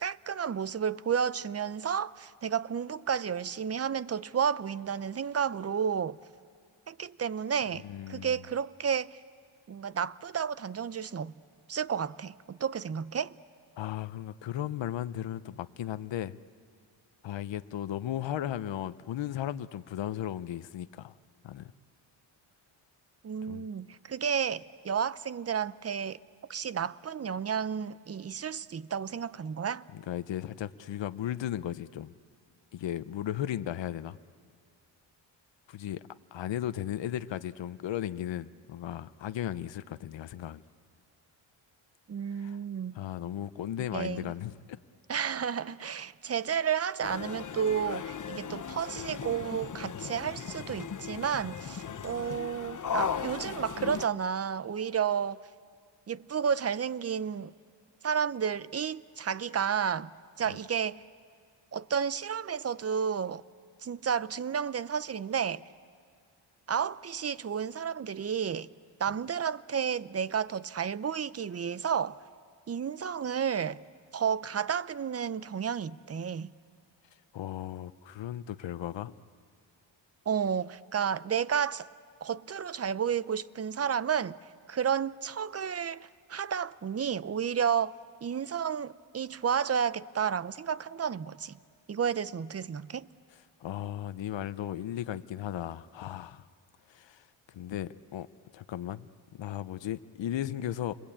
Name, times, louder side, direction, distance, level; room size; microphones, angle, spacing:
voice 1, 0.0-6.2 6.9-7.8 8.1-9.2 9.7-11.3 11.7-13.4 23.2-26.2 26.5-29.8 42.1-43.0 43.9-44.3 45.1-55.4 56.1-57.5 58.0-60.1 60.4-61.0 61.7-63.4 63.8-65.6 66.7-68.7 69.0-72.2 72.7-73.8 74.1-76.5 80.3-81.9 82.2-84.3 84.7-87.9 88.2-91.6 91.9-93.1, right 7 dB, 30° right, 0.6 m, -31 dB
voice 2, 7.7-8.4 13.8-16.4 17.2-21.2 21.4-21.7 23.5-23.6 29.9-32.1 32.7-34.2 35.7-36.0 36.3-40.6 42.4-42.6 42.9-44.8 77.3-79.1 93.6-96.5 96.9-98.3 98.5-100.9, left 11 dB, 65° left, 0.8 m, -36 dB
sound 1, 47.0-54.1, left 6 dB, 40° left, 1.0 m, -37 dB
29.5 x 22.0 x 8.7 m
cardioid pair, 90°, 48 cm